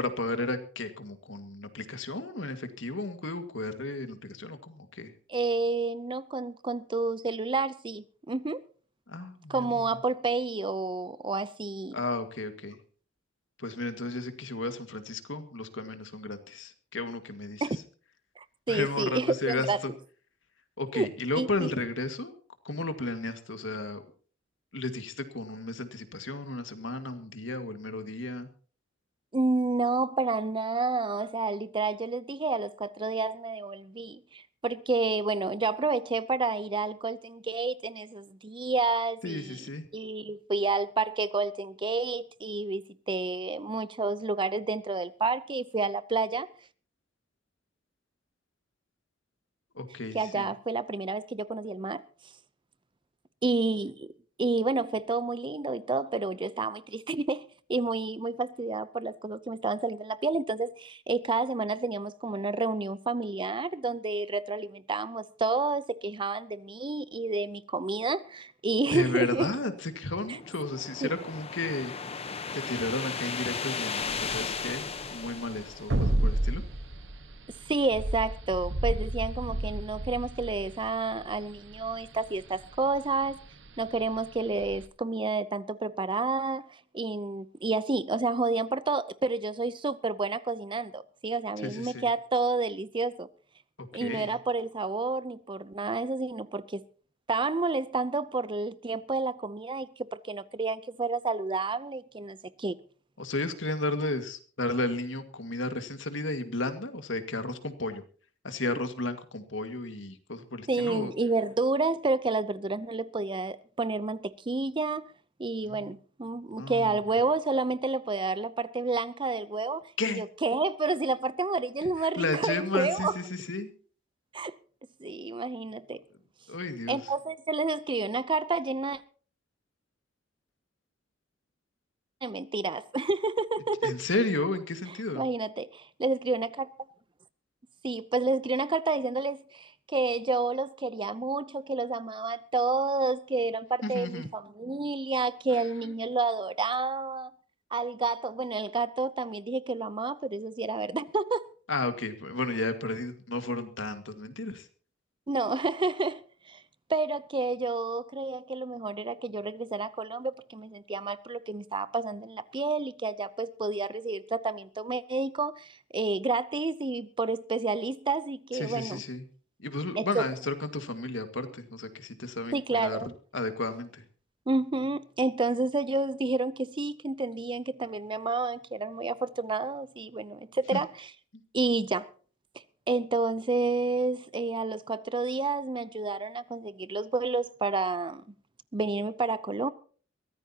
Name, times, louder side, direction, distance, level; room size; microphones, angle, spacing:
voice 1, 0.0-5.1 9.1-9.8 11.9-12.8 13.6-17.7 18.7-19.9 20.8-22.3 22.6-24.0 24.7-28.5 39.2-39.9 49.8-50.5 68.9-71.9 72.5-76.6 91.6-92.1 93.8-94.3 103.2-108.0 108.4-111.1 115.6-115.9 116.5-117.0 120.0-120.2 122.0-123.7 126.5-127.1 133.8-135.2 143.8-144.3 145.5-145.9 151.7-154.7 168.5-169.2 169.6-173.0 173.3-174.0 180.7-180.8, left 2 dB, 75° left, 1.9 m, -33 dB
voice 2, 5.3-8.6 9.5-12.0 17.6-17.8 18.4-19.8 20.9-21.1 21.4-21.7 29.3-39.6 39.9-46.5 50.1-52.0 53.4-54.1 54.4-57.4 57.7-69.5 70.3-70.4 71.0-71.1 77.7-83.4 83.8-93.3 93.9-96.8 97.3-102.8 110.7-115.1 115.4-119.8 120.2-123.1 124.3-124.5 125.0-126.0 126.9-129.0 132.2-133.9 135.2-136.7 137.8-147.3 147.7-151.5 155.3-156.2 156.5-156.6 156.9-169.0 170.0-170.2 172.5-173.1 174.5-181.1 181.5-182.1 182.9-188.2 188.7-189.7, right 3 dB, 25° right, 0.6 m, -30 dB
sound 1, 69.8-76.4, left 5 dB, 30° left, 0.9 m, -36 dB
sound 2, 74.0-84.8, right 1 dB, 70° right, 1.3 m, -32 dB
22.5 x 15.0 x 2.9 m
head